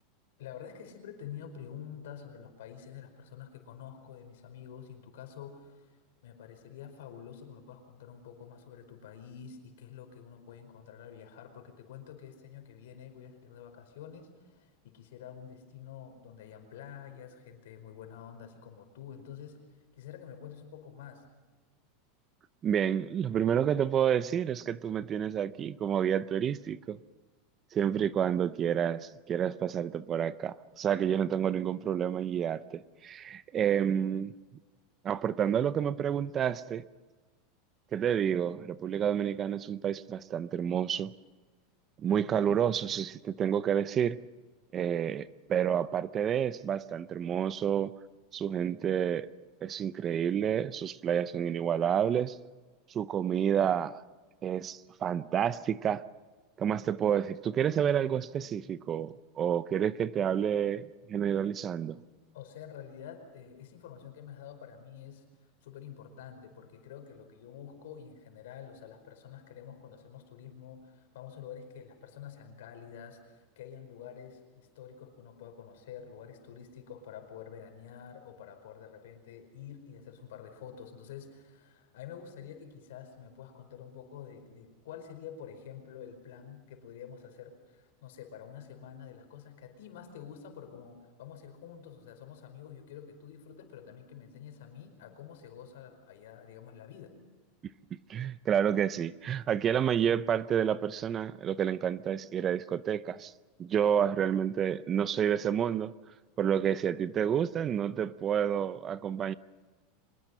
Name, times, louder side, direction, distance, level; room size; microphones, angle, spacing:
voice 1, 0.4-19.6 20.0-21.2 62.3-97.2, left 8 dB, 80° left, 4.9 m, -48 dB
voice 2, 22.6-27.0 27.7-34.3 35.0-36.9 37.9-41.1 42.0-44.2 44.7-47.9 48.3-49.3 49.6-52.4 52.9-54.0 54.4-56.0 56.6-62.0 98.1-103.3 103.6-105.9 106.4-109.3, right 9 dB, 25° right, 0.6 m, -29 dB
24.5 x 21.0 x 5.6 m
supercardioid pair, 145°, 0 cm